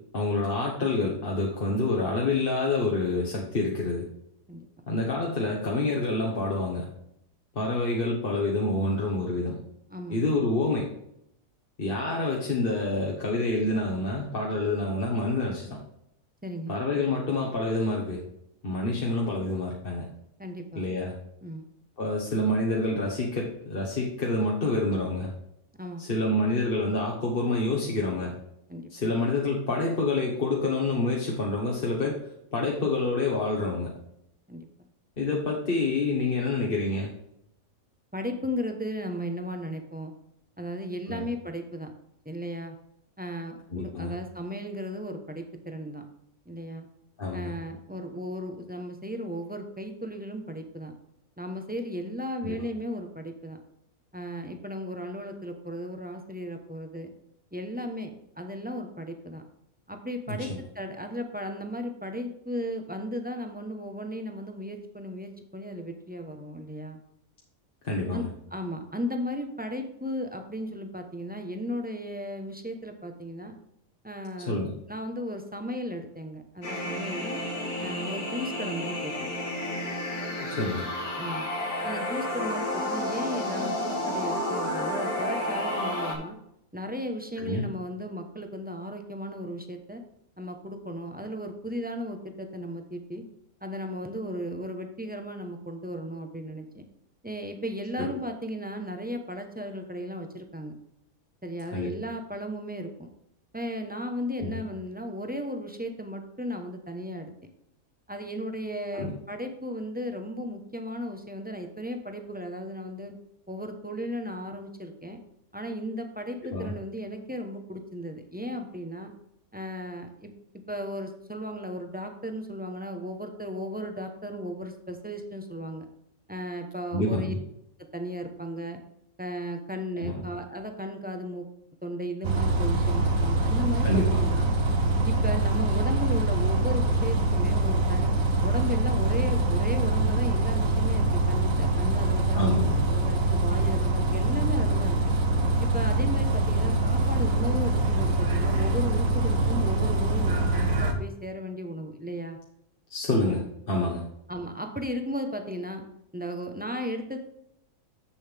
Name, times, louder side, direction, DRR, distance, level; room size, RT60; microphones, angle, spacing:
voice 1, 0.1-4.0 4.9-6.8 7.5-9.5 10.1-10.9 11.8-15.8 16.7-18.2 18.6-20.0 20.7-21.1 22.0-25.3 26.0-28.3 28.9-32.2 32.5-33.9 35.2-37.1 41.1-41.3 43.7-44.1 47.2-47.6 52.4-52.6 60.3-60.5 67.8-68.3 74.5-74.7 80.4-80.9 87.4-87.6 98.0-98.1 101.7-101.9 104.4-104.6 108.9-109.1 116.5-116.7 126.9-127.4 130.0-130.2 133.8-134.1 142.3-142.8 152.9-153.4 153.7-154.0, left 2 dB, 40° left, -2 dB, 1.4 m, -27 dB
voice 2, 9.9-10.2 16.4-16.8 20.4-20.9 21.4-21.7 25.8-26.1 28.7-29.1 34.5-34.7 38.1-40.1 40.6-41.9 42.2-42.8 43.2-46.1 46.5-46.9 47.3-50.9 51.4-53.6 54.1-57.1 57.5-59.4 59.9-67.0 68.1-73.5 74.0-74.6 74.9-77.4 77.8-79.1 81.2-81.5 81.8-86.4 86.7-90.0 90.4-93.2 93.6-96.8 97.2-100.7 101.4-103.1 103.5-107.3 108.1-113.1 113.5-115.2 115.5-119.1 119.5-120.3 120.7-125.9 126.3-127.3 127.9-128.8 129.2-131.5 131.8-134.5 135.0-138.1 138.4-145.1 145.6-152.4 154.3-155.8 156.1-157.2, equal, 10° right, 4 dB, 0.9 m, -35 dB
sound 1, 76.6-86.1, left 1 dB, 90° left, 2.3 m, -31 dB
Bus, 132.2-150.9, right 2 dB, 70° right, 1.5 m, -24 dB
7.9 x 7.1 x 3.5 m, 0.78 s
omnidirectional pair, 1.5 m